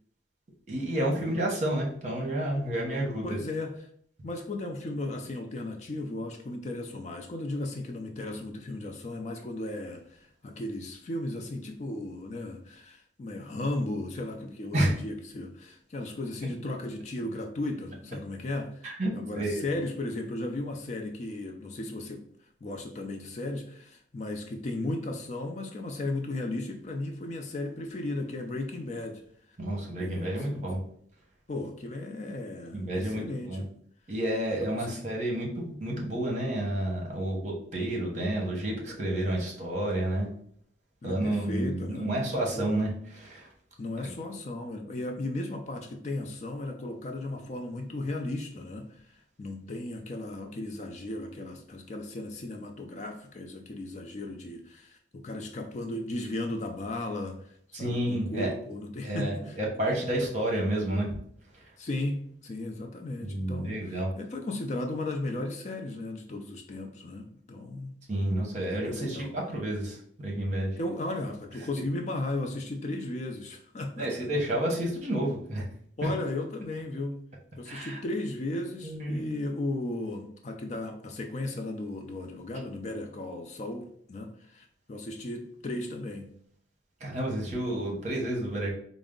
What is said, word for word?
E, e é um filme de ação, né? Então já, já me ajuda. Pois é, mas quando é um filme assim alternativo, eu acho que eu me interesso mais. Quando eu digo assim que não me interessa muito filme de ação, é mais quando é aqueles filmes assim, tipo, né, como é, Rambo, sei lá, que hoje em dia que se, aquelas coisas assim de troca de tiro gratuita, sabe como é que é? Agora, Sei. séries, por exemplo, eu já vi uma série que, não sei se você gosta também de séries, mas que tem muita ação, mas que é uma série muito realista e para mim foi minha série preferida, que é Breaking Bad. Nossa, Breaking Bad é muito É, bom. pô, aquilo é Breaking Bad é muito excelente. bom. E é, é Então, uma assim, série muito, muito boa, né? A- o roteiro dela, o jeito que escreveram a história, né? é Ela não, perfeita, não é cara. só ação, né? Não é só ação. E a, e mesmo a parte que tem ação, ela é colocada de uma forma muito realista, né? Não tem aquela, aquele exagero, aquelas, aquelas cenas cinematográficas, aquele exagero de o cara escapando, desviando da bala, sabe, com o Sim, é, corpo. Não tem... é, é parte da história mesmo, né? Sim, sim, exatamente. Hum, Então, Legal. ele foi considerado uma das melhores séries, né, de todos os tempos, né? Então, Sim, nossa, eu já é assisti legal. quatro vezes Breaking Bad. Eu, olha, rapaz, tu conseguiu me barrar, eu assisti três vezes. É, se deixar, eu assisto de novo. Olha, eu também, viu? Eu assisti três vezes e o, aqui da a sequência lá do, do advogado, do Better Call Saul, né? Eu assisti três também. Caramba, você assistiu três vezes do Better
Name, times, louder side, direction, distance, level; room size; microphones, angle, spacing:
voice 1, 0.7-3.4 14.7-14.9 18.8-19.8 29.6-30.8 32.7-33.6 34.1-40.3 41.0-43.5 44.0-44.1 57.7-58.5 59.0-61.1 61.5-61.6 63.2-64.1 68.1-70.8 71.8-71.9 74.0-75.6 76.0-76.1 77.7-78.0 78.8-79.3 87.0-88.7, right 1 dB, 40° right, 1.0 m, -30 dB
voice 2, 3.2-3.8 4.2-22.3 22.6-29.2 30.0-30.7 31.5-33.7 34.6-35.0 41.0-42.1 42.5-42.7 43.8-59.6 60.1-60.3 61.8-67.9 68.7-69.3 70.8-74.3 76.0-77.2 77.6-86.3, left 2 dB, 40° left, 0.4 m, -35 dB
4.2 x 2.0 x 3.7 m
head